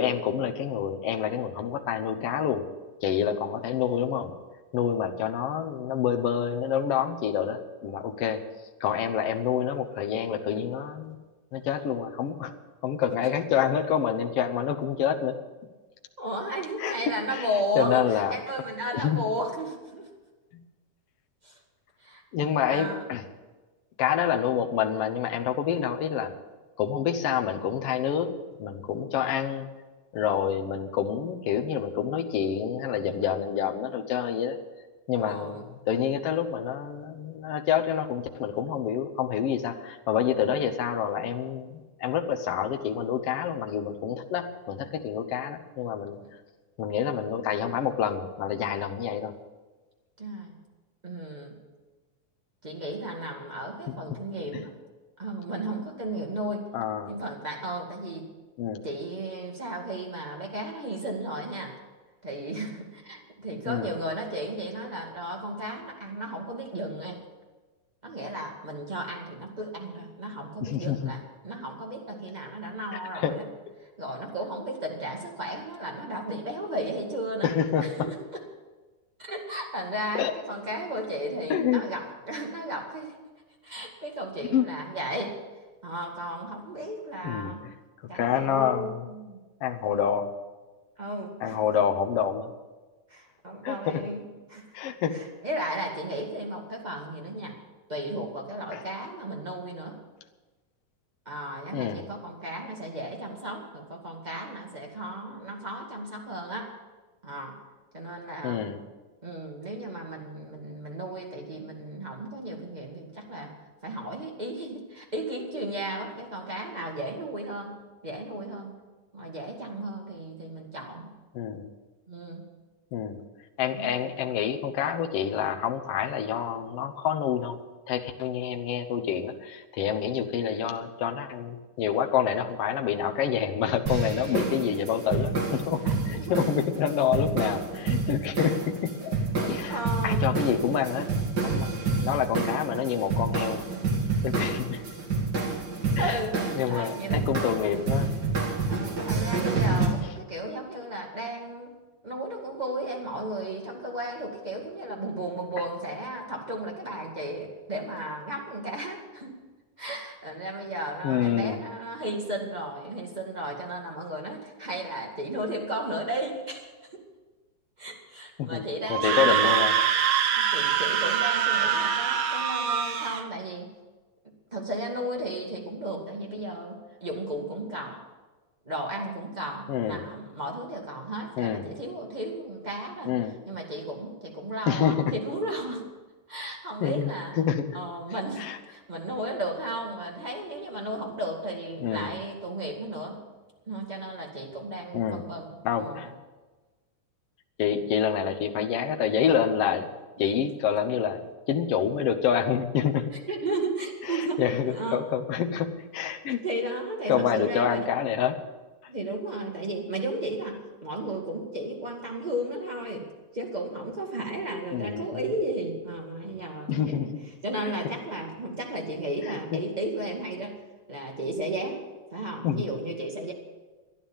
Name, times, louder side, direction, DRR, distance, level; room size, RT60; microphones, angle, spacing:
voice 1, 0.0-2.6 3.0-4.3 4.7-8.4 8.8-11.2 11.5-12.5 12.8-15.4 16.8-16.9 17.3-17.5 17.7-18.3 19.0-19.2 22.3-23.2 24.0-26.3 26.8-28.3 28.6-29.7 30.1-34.6 35.1-46.2 46.8-49.3 53.9-54.0 54.5-54.6 56.7-57.1 58.6-58.8 63.7-63.9 70.6-71.1 72.9-73.4 77.4-78.1 80.1-80.3 81.5-81.8 84.5-84.7 87.2-87.5 88.1-89.1 89.6-90.3 91.4-92.5 93.6-94.0 94.7-95.2 98.7-98.8 101.7-102.0 108.4-108.8 121.3-121.7 122.9-123.2 123.6-127.6 127.9-141.1 141.4-141.7 142.0-143.6 144.2-144.8 146.0-146.2 146.6-148.1 161.0-161.6 168.4-168.6 168.9-169.7 179.7-180.0 181.4-181.6 183.0-183.3 184.7-185.1 186.4-186.5 186.8-187.6 188.4-188.6 191.8-192.1 194.9-195.2 195.6-196.1 197.6-199.9 200.2-201.2 201.5-203.1 204.1-206.4 207.1-208.4 214.7-215.2 216.7-217.1 219.2-219.6 222.4-222.6, left 9 dB, 65° left, 5 dB, 1.5 m, -27 dB
voice 2, 16.2-20.1 21.4-21.5 22.0-22.2 22.7-23.0 35.2-35.6 46.2-46.3 50.2-50.6 51.0-51.5 52.6-54.7 55.2-56.6 57.1-58.3 58.8-61.7 62.2-67.2 68.0-73.4 74.0-77.5 77.8-78.2 79.2-83.1 83.6-85.3 85.8-87.6 88.1-89.4 89.8-90.0 91.0-91.6 93.1-94.2 94.5-94.6 95.1-97.6 97.9-100.0 101.2-106.7 107.2-107.5 107.9-108.7 109.2-113.5 113.8-117.7 118.0-118.7 119.1-121.1 122.1-122.4 123.7-123.9 134.3-134.4 135.8-136.3 139.6-140.3 146.0-147.3 147.7-147.8 148.7-151.7 152.0-159.3 159.8-167.0 167.8-169.6 170.3-173.7 174.5-178.0 178.6-183.1 183.4-185.9 186.3-187.4 187.7-193.2 193.7-196.1 200.2-200.3 203.3-205.0 206.4-207.8 208.9-213.1 213.3-217.1 217.4-220.5 220.9-221.8 222.1-223.3, right 1 dB, 20° right, -1 dB, 1.3 m, -34 dB
sound 1, 133.9-149.9, right 3 dB, 35° right, 2.3 m, -28 dB
Screaming, 168.9-173.2, right 8 dB, 65° right, 1.9 m, -24 dB
13.0 x 10.5 x 7.2 m, 1.2 s
omnidirectional pair, 3.7 m